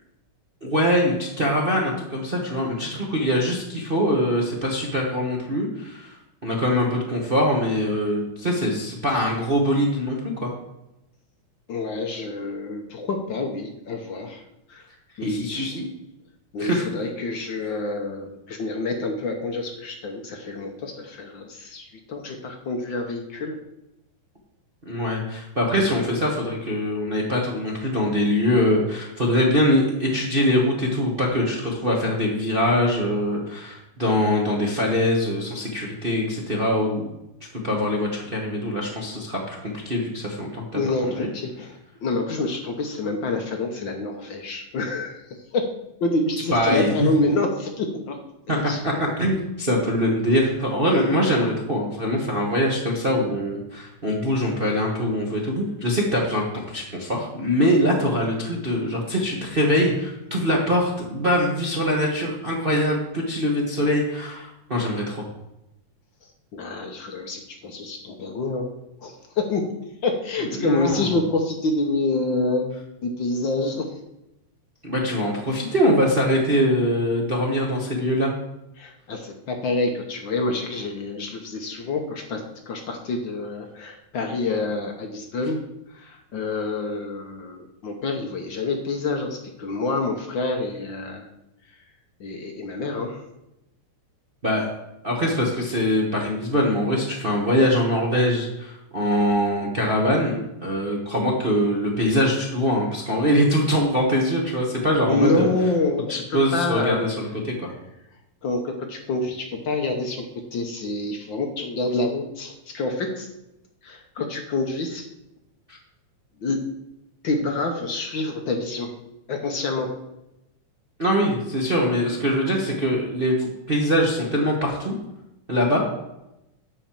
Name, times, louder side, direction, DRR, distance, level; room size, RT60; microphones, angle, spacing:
voice 1, 0.6-6.2 6.4-10.5 15.2-15.9 16.6-16.8 24.8-37.1 37.5-41.3 46.5-47.1 48.5-48.6 48.8-65.2 70.5-71.1 74.8-78.3 94.4-94.7 95.0-105.5 106.1-107.7 115.7-115.8 121.0-124.9 125.5-125.8, equal, 45° right, -1 dB, 0.7 m, -23 dB
voice 2, 11.7-14.4 14.7-14.9 15.2-15.8 16.5-23.6 40.7-41.7 42.0-45.6 46.0-48.2 48.5-48.8 66.5-68.7 69.0-69.6 70.0-72.7 73.0-74.0 78.8-85.6 85.9-91.3 92.2-93.2 105.1-107.1 108.4-113.3 113.8-115.0 116.4-116.6 117.2-118.9 119.3-119.9, left 3 dB, 65° left, 3 dB, 1.1 m, -27 dB
10.5 x 4.5 x 7.4 m, 0.89 s
omnidirectional pair, 3.5 m